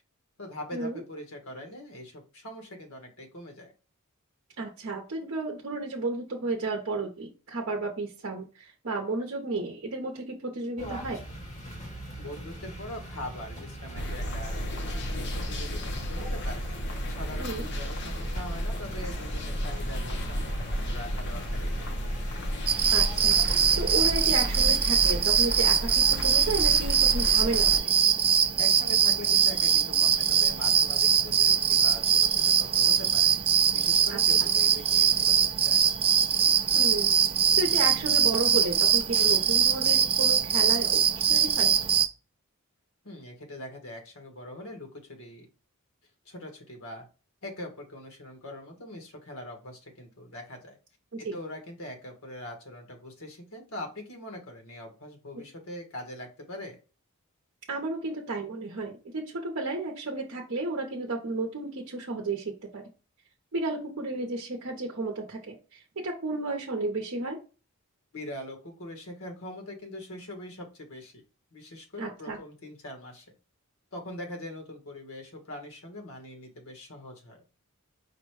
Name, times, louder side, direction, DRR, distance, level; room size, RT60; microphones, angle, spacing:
voice 1, 0.4-3.7 12.2-16.6 17.1-22.1 28.2-33.3 33.7-35.9 43.0-45.5 46.2-47.0 47.4-50.8 51.2-56.8 68.1-71.2 71.5-73.3 73.9-77.4, left 1 dB, 75° left, 2 dB, 1.4 m, -42 dB
voice 2, 4.6-11.2 17.4-17.7 22.9-27.9 34.1-34.5 36.7-41.7 51.1-51.4 57.7-62.9 63.5-67.4 72.0-72.4, right 2 dB, 55° right, 1 dB, 0.7 m, -33 dB
sound 1, 10.8-24.1, right 1 dB, 35° left, 1.5 m, -41 dB
sound 2, 13.9-27.8, equal, 55° left, 0.8 m, -32 dB
sound 3, 22.7-42.1, right 8 dB, 25° right, 0.3 m, -23 dB
5.0 x 2.2 x 4.6 m, 0.34 s
head